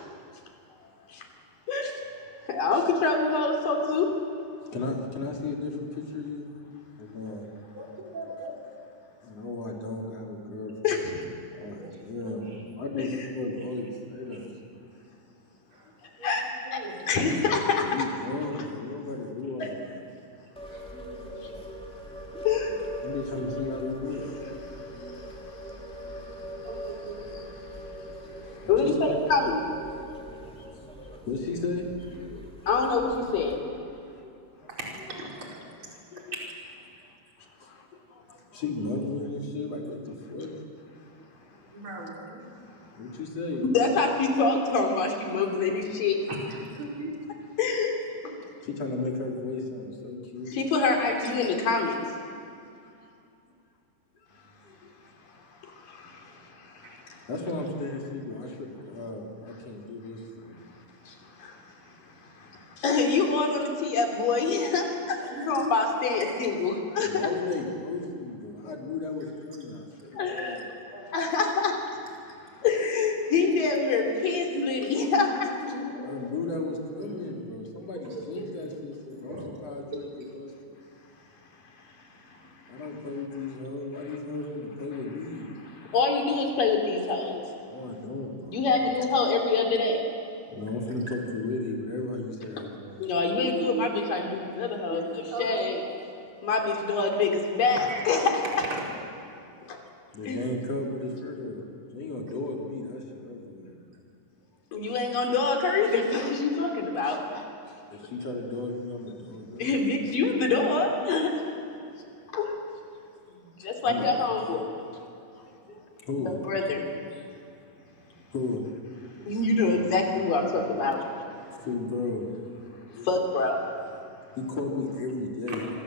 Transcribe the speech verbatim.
I don't control who I was talking to. Can I can I see a different picture of you? No. No, I don't have a girlfriend. uh, yeah, I do support all these things. I'm trying to see how you do it. What did you say? What did she say? I don't know what she said. She knuckling and shit, like what the fuck? Bro. What you say? That's how she talk talking about she mumbling and shit. She trying to make her voice sound so cute. She put her I G in the comments. That's why I'm staying single. I should, uh, I can't do this. You want to T F, boy? You're talking about staying single. I knew that was true. He damn near pissed, Liddy. I knew that was criminal, bro. Somebody slipped that shit. I'm surprised that was I don't play with these hoes. I just want to play with me. All you do is play with these hoes. Oh, I know. You have a new hoe every other day. No, I'm finna talk to Liddy, whatever you say. No, you ain't doing my bitch like the other hoes. No shade. My bitch dog niggas back. The game covered is further. You ain't gonna dog me, that shit. You ain't gonna dog her either. What you talking about? If she try to dog me, I'm the dog. Bitch, you the dog. Just like your homeboy. Who? Her brother. Who? You know exactly who I'm talking about. Fuck bro. Fuck bro. He called me every day.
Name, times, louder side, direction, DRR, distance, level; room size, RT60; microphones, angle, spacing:
voice 1, 0.7-1.1 4.6-6.5 7.0-7.5 9.2-10.7 11.5-14.8 17.7-20.0 23.0-24.3 28.4-29.2 30.0-30.2 30.6-30.7 31.0-32.5 33.9-34.3 34.6-34.8 36.1-36.3 37.6-37.8 38.1-40.5 43.0-43.6 48.6-50.6 54.3-54.9 56.2-56.3 57.3-60.5 67.0-70.6 76.1-80.1 80.4-80.8 82.7-85.6 87.6-88.7 90.5-93.0 99.6-99.7 100.1-101.6 101.9-103.8 107.9-109.8 113.3-113.5 113.8-114.1 115.3-116.4 117.1-117.3 118.3-118.6 119.2-119.3 121.6-122.3 122.8-123.1 124.4-125.7, left 3 dB, 45° left, 0 dB, 4.3 m, -35 dB
voice 2, 1.7-2.0 2.5-4.1 10.8-11.2 13.0-13.3 16.2-16.4 16.7-16.8 17.1-17.9 19.6-19.7 22.4-22.7 24.7-25.6 26.0-26.7 28.7-29.6 32.7-33.6 43.7-46.2 47.6-48.0 50.5-52.0 55.6-57.3 61.1-61.6 62.4-67.3 68.6-68.7 70.2-70.5 71.1-71.8 72.6-75.5 82.8-82.9 85.7-87.4 88.5-90.0 93.0-95.0 95.4-95.8 96.4-98.4 99.7-99.8 100.3-100.4 104.7-107.4 109.6-111.4 112.3-112.6 113.6-114.7 116.4-116.8 119.3-121.5 123.0-123.6, left 4 dB, 80° left, 2 dB, 4.8 m, -26 dB
voice 3, 8.1-8.8 11.7-12.6 15.7-15.9 16.2-16.4 16.6-17.0 20.7-21.3 22.8-22.9 26.6-27.4 34.8-35.9 36.3-36.4 41.7-42.5 46.2-47.2 48.2-48.5 51.0-51.3 65.3-65.7 66.1-66.3 70.4-70.5 70.9-71.1 73.5-73.6 74.2-74.7 75.1-75.2 75.6-76.4 77.0-77.1 77.9-78.7 79.1-79.5 80.2-80.3 84.4-84.5 93.4-93.9 94.9-95.0 95.3-96.1 97.9-98.6 107.0-107.1 125.5-125.7, right 2 dB, 35° right, -3 dB, 5.8 m, -38 dB
Henry Cowell Redwood steam train in the distance, 20.6-33.6, equal, ahead, 2.2 m, -41 dB
26.5 x 25.5 x 7.7 m, 2.5 s
omnidirectional pair, 3.9 m